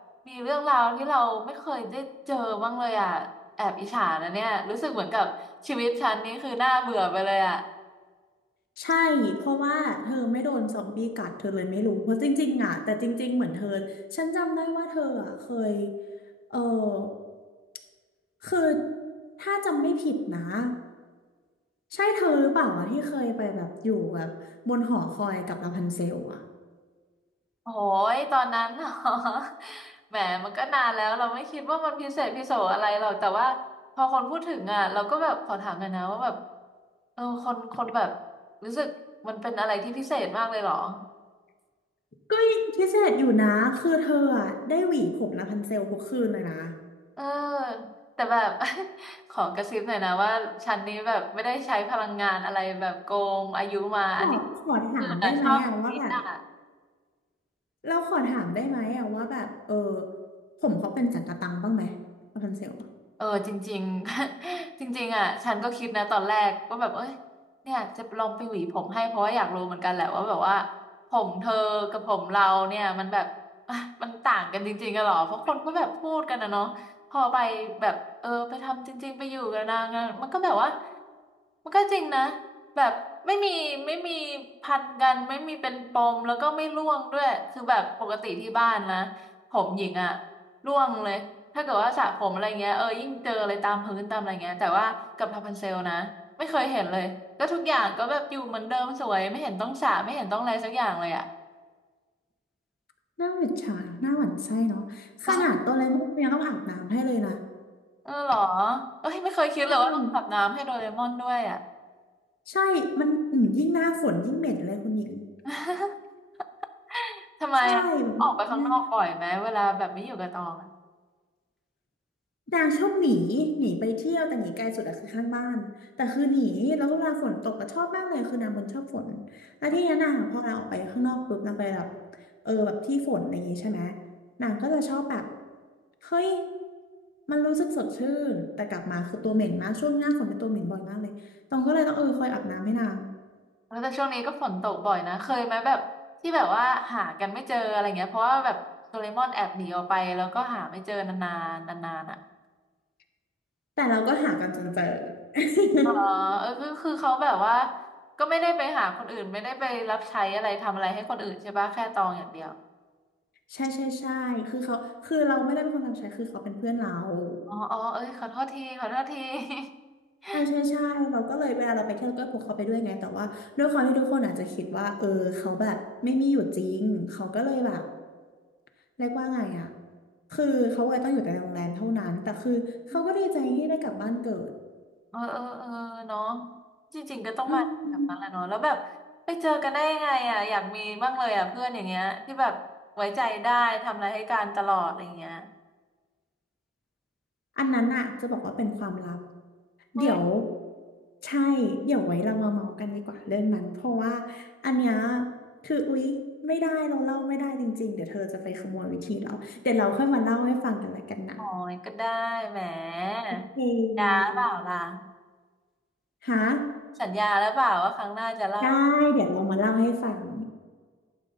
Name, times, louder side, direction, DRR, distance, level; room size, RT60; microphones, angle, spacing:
voice 1, 0.3-3.3 3.6-7.7 27.7-33.6 34.0-36.4 37.2-38.2 38.6-39.0 39.2-41.0 47.2-47.9 48.2-54.4 55.0-55.6 55.9-56.4 63.2-67.2 67.7-70.7 71.1-73.3 73.7-80.9 81.7-82.4 82.8-89.1 89.5-90.2 90.6-96.1 96.4-101.3 105.3-105.4 108.1-111.6 115.4-116.0 116.9-117.8 118.2-120.7 143.7-145.9 146.2-148.6 148.9-152.2 155.9-157.8 158.2-162.6 167.5-169.7 170.2-170.4 182.9-183.1 185.1-186.5 186.9-187.6 188.1-188.9 189.3-192.6 193.0-195.5 200.0-200.2 211.4-213.5 214.0-215.0 217.0-218.8, equal, ahead, 7 dB, 0.4 m, -28 dB
voice 2, 8.8-15.9 16.5-17.1 18.4-18.8 19.4-20.8 21.9-24.3 24.7-26.4 42.3-46.7 54.2-56.2 57.8-60.1 60.6-62.0 62.3-62.7 103.2-107.4 109.7-110.1 112.5-115.3 117.6-118.7 122.5-125.7 126.0-129.2 129.6-131.9 132.4-133.9 134.4-135.2 136.0-136.4 137.3-141.1 141.5-143.1 153.8-155.9 163.5-167.4 170.3-177.8 179.0-179.7 180.3-184.5 187.5-188.1 197.6-199.2 199.9-200.5 201.2-205.3 205.6-211.4 213.6-214.4 216.2-216.6 218.6-220.4, left 2 dB, 50° left, 7 dB, 0.7 m, -27 dB
11.0 x 5.3 x 3.9 m, 1.4 s
head